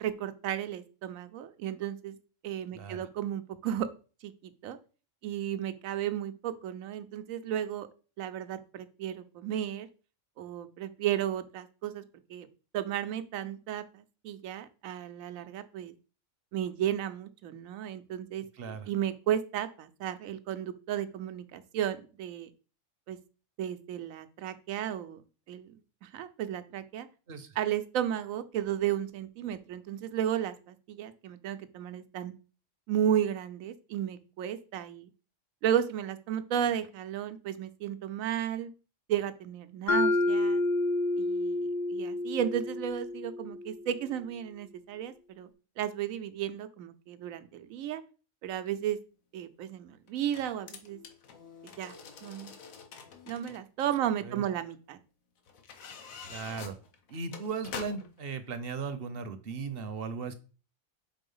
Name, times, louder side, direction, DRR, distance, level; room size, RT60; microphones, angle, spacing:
voice 1, 0.0-2.2 2.4-3.9 4.2-4.8 5.2-7.9 8.2-9.9 10.4-12.0 12.3-12.5 12.7-15.9 16.5-22.5 23.1-23.2 23.6-25.2 25.5-25.7 26.0-27.1 27.6-32.3 32.9-35.1 35.6-38.7 39.1-40.6 41.2-45.5 45.8-48.0 48.4-49.0 49.3-51.0 51.8-52.5 53.3-55.0, right 10 dB, 90° right, 11 dB, 1.0 m, -34 dB
voice 2, 2.7-3.1 18.5-18.9 27.3-27.6 54.2-54.5 56.3-56.8 57.1-60.3, right 5 dB, 55° right, 10 dB, 0.8 m, -37 dB
Mallet percussion, 39.9-43.9, left 2 dB, 70° left, 0.4 m, -29 dB
sound 1, 48.7-48.8 50.1-53.6 54.6-54.7 55.5-58.2 58.7-58.8, left 6 dB, 90° left, 1.3 m, -46 dB
4.9 x 3.8 x 5.4 m, 0.36 s
omnidirectional pair, 1.4 m